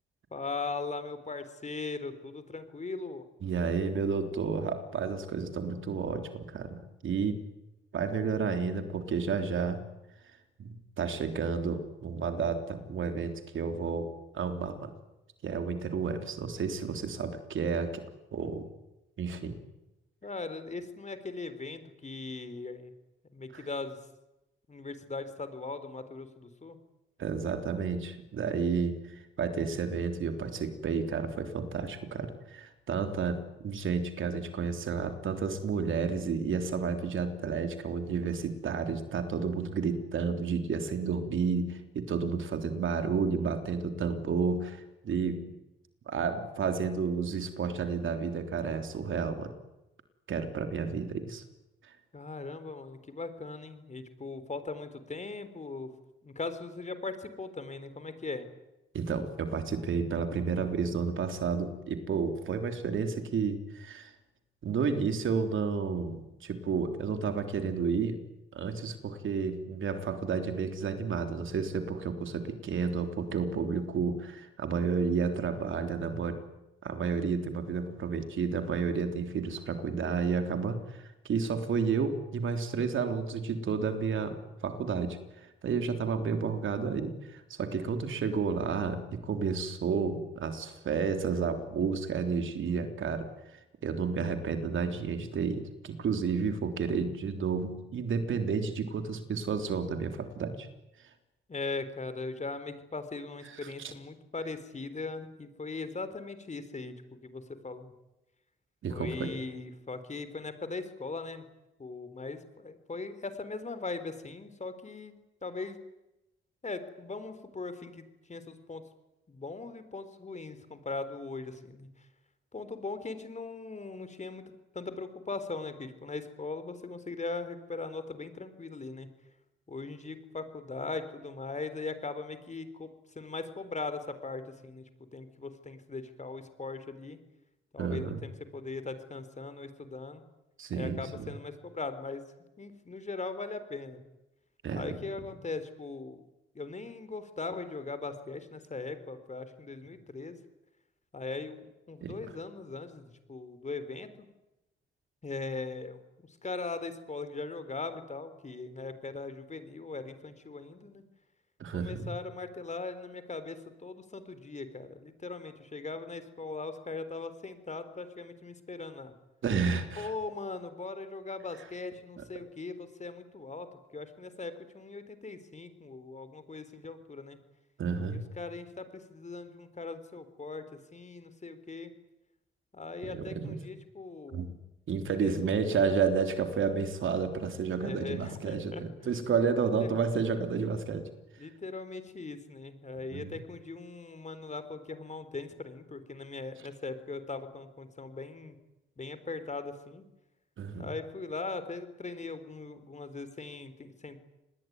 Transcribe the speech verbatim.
Fala, meu parceiro, tudo tranquilo? E aí, meu doutor, rapaz, as coisas estão muito ótimas, cara. E vai melhorar ainda, porque já já tá chegando uma data, um evento que eu vou amar, mano. Que é o Interwebs. Não sei se você sabe o que é aquilo, ou enfim. Cara, esse não é aquele evento que é meio que das Universidade Estadual do Mato Grosso do Sul? Exatamente. Daí vai ter esse evento e eu participei, cara, foi fantástico, cara. Tanta gente que a gente conheceu lá, tantas mulheres e, e essa vibe de atlética universitária, de tá todo mundo gritando de dia sem dormir e todo mundo fazendo barulho, batendo tambor e ah, fazendo os esportes ali da vida, cara, é surreal, mano. Quero pra minha vida isso. Caramba, mano, que bacana, hein? E tipo, falta muito tempo. No caso, você já participou também, né? Como é que é? Então, eu participei pela primeira vez no ano passado e, pô, foi uma experiência que no início eu não, tipo, eu não tava querendo ir antes porque minha faculdade é meio que desanimada. Não sei se é porque o curso é pequeno ou porque o público, a maioria trabalha, né? ma- A maioria tem uma vida comprometida, a maioria tem filhos para cuidar e acaba que só foi eu e mais três alunos de toda a minha faculdade. Daí eu já estava meio borgado aí. Só que quando chegou lá e começou as festas, a música, a energia, cara. Eu não me arrependo nadinha de ter ido. Que inclusive vou querer ir de novo, independente de quantas pessoas vão da minha faculdade. É, cara, eu já meio que passei uma experiência muito parecida e foi exatamente isso aí, tipo, que você falou. E como foi? Foi, só que foi na época da escola, né? O, mas foi essa mesma vibe assim, só que talvez, é, vamos supor assim que tinha seus pontos bons e pontos ruins comparado hoje assim, né? Ponto bom é que a gente não, não tinha muita, tanta preocupação, né? Porque tipo, na escola você conseguiria recuperar a nota bem tranquila ali, né? Hoje em dia com faculdade e tudo mais, aí acaba meio que co- sendo mais cobrada essa parte assim, né? Tipo, o tempo que você tem que se dedicar ao esporte ali. Talvez no tempo que Aham. você poderia estar descansando ou estudando, aí Sim, acaba sendo sim. mais cobrado, mas enfim, no geral vale a pena. Aí o que É. acontece? Tipo, eu nem gostava de jogar basquete nessa época, foi acho que em dois mil e treze. Aí, uns dois anos antes, tipo, do evento, é, os caras lá da escola que já jogavam e tal, que na época era juvenil, era infantil ainda, né? Começaram a martelar na minha cabeça todo santo dia, cara. Literalmente, eu chegava na escola lá, os caras já estavam sentados praticamente me esperando lá. Pô, mano, bora jogar basquete, não sei o que, você é muito alto, porque eu acho que nessa época eu tinha um e oitenta e cinco ou alguma coisa assim de altura, né? E os Aham. caras, a gente tá precisando de um cara do seu porte, assim, não sei o que. Aí até que um dia, tipo, Infelizmente a genética foi abençoada para ser jogador de basquete, né? Tu escolhendo ou não, tu vai ser jogador de basquete. literalmente isso, né? Aí até que um dia um mano lá falou que ia arrumar um tênis pra mim, porque na minha, nessa época eu tava com uma condição bem, bem apertada assim. Aí Aham. fui lá, até treinei algum- algumas vezes sem, sem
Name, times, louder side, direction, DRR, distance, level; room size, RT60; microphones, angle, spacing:
voice 1, 0.3-3.2 20.2-22.9 23.3-24.0 24.7-26.8 52.1-55.9 56.2-58.5 101.5-107.9 108.9-111.4 111.8-115.1 115.4-115.8 116.6-118.8 119.3-122.1 122.5-129.1 129.7-132.9 133.2-134.8 135.1-137.2 137.7-140.2 140.7-142.3 142.6-144.0 144.7-146.2 146.5-150.4 151.1-154.3 155.2-161.0 161.7-169.1 170.0-177.4 178.1-181.9 182.7-184.5 185.1-185.8 187.8-188.8 189.8-189.9 191.4-198.6 199.0-200.0 200.8-204.2, left 3 dB, 35° left, 12 dB, 3.9 m, -40 dB
voice 2, 3.4-7.4 7.9-9.8 10.6-14.1 14.3-14.9 15.4-18.0 18.3-18.7 19.2-19.6 23.5-23.6 27.2-45.5 46.1-49.5 50.3-51.4 51.8-51.9 58.9-64.1 64.6-68.2 68.5-76.4 76.8-84.4 84.6-93.3 93.8-100.7 103.8-103.9 108.8-109.3 137.8-138.2 140.6-141.3 144.6-144.9 152.0-152.2 161.6-162.1 169.4-170.1 172.2-172.3 177.8-178.2 183.0-183.5 184.3-184.5 184.9-191.1 193.1-193.3 200.6-200.9, right 5 dB, 75° right, 7 dB, 3.5 m, -31 dB
27.5 x 20.5 x 9.6 m, 0.95 s
cardioid pair, 80°, 21 cm